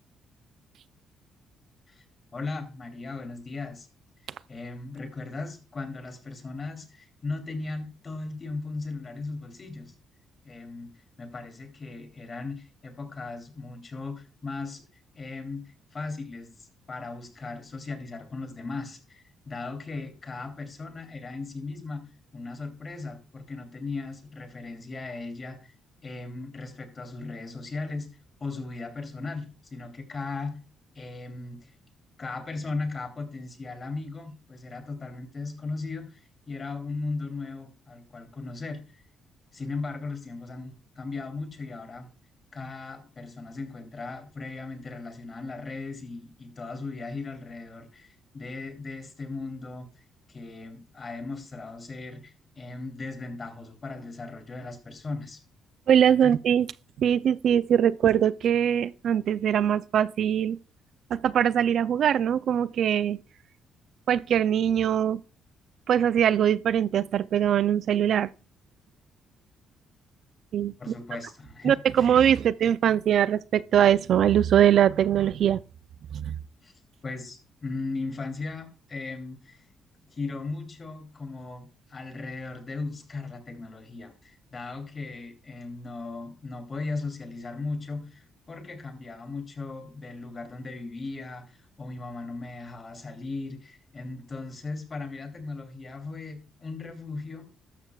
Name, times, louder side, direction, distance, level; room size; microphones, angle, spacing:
voice 1, 2.3-3.9 4.5-9.9 10.4-14.8 15.1-25.7 26.0-30.6 30.9-31.7 32.2-39.0 39.5-42.1 42.5-50.0 50.3-55.4 56.2-56.4 70.8-72.4 76.6-76.7 77.0-79.7 80.1-97.5, left 3 dB, 35° left, 2.8 m, -37 dB
voice 2, 55.9-56.7 57.0-60.6 61.1-63.2 64.1-65.2 65.9-68.3 70.5-70.7 71.6-75.6 76.1-76.3, right 9 dB, 65° right, 0.4 m, -22 dB
13.5 x 12.0 x 2.3 m
cardioid pair, 110°, 0 cm